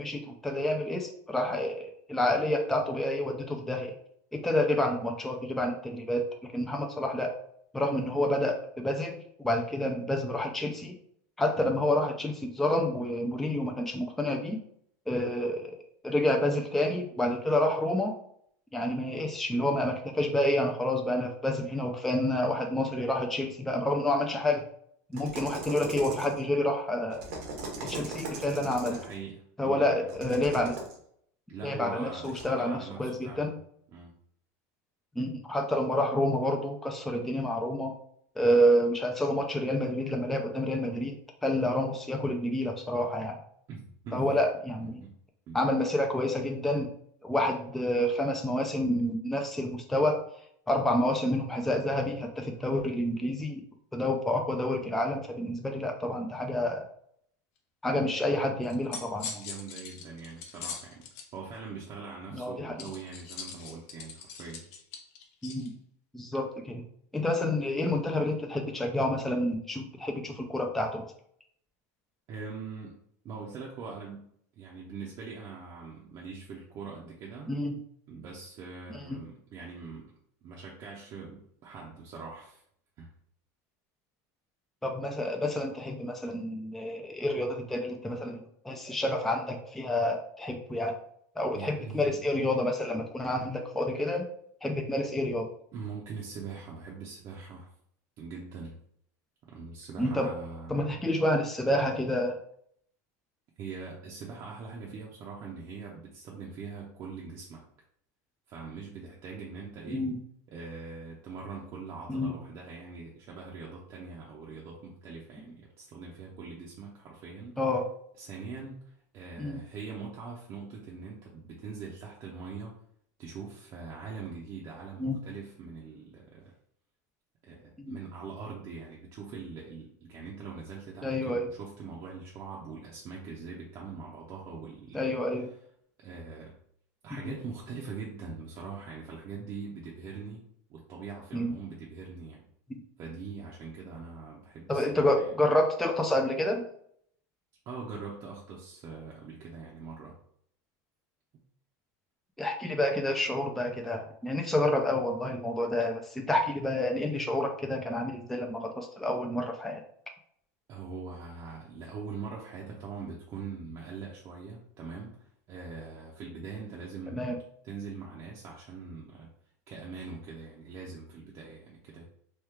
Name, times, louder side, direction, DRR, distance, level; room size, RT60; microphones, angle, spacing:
voice 1, 0.0-4.0 4.3-7.4 7.7-10.9 11.4-14.6 15.1-18.1 18.7-24.7 25.1-27.3 27.8-29.0 29.6-30.8 31.6-33.6 35.2-37.9 38.4-41.2 41.4-43.4 44.1-45.0 45.5-46.9 47.2-50.2 50.7-53.7 53.9-56.9 57.8-59.3 62.3-62.7 65.4-65.7 66.1-66.8 67.1-71.1 77.5-77.7 78.9-79.2 84.8-91.0 91.4-94.3 94.6-95.5 100.0-100.3 100.7-102.4 109.9-110.2 112.1-112.3 117.6-117.8 119.4-119.6 125.0-125.2 127.8-128.0 131.0-131.5 134.9-135.5 137.1-137.3 141.3-141.5 142.7-142.8 144.7-146.6 152.4-159.8 167.1-167.4, left 1 dB, 5° left, 2 dB, 0.4 m, -29 dB
sound 1, 25.1-26.5 27.1-29.1 30.1-31.0 32.2-32.5, right 2 dB, 65° right, 1.0 m, -39 dB
voice 2, 28.6-30.1 31.5-33.6 33.9-34.1 43.7-44.4 44.8-45.1 45.5-45.6 58.0-58.2 59.3-61.1 61.3-64.7 72.3-72.9 73.2-74.2 74.5-77.5 78.1-80.1 80.4-82.6 83.0-83.1 91.5-92.2 95.7-97.7 98.2-98.8 99.4-101.0 103.6-107.6 108.5-110.1 110.5-117.6 118.2-122.8 123.2-126.5 127.4-135.1 136.0-136.6 137.0-142.5 143.0-145.3 147.7-150.2 160.7-169.3 169.7-172.1, right 5 dB, 40° right, -3 dB, 0.7 m, -42 dB
sound 2, 58.6-61.3 62.8-65.7, left 5 dB, 65° left, 0.7 m, -42 dB
3.1 x 2.2 x 3.4 m, 0.66 s
supercardioid pair, 130°, 9 cm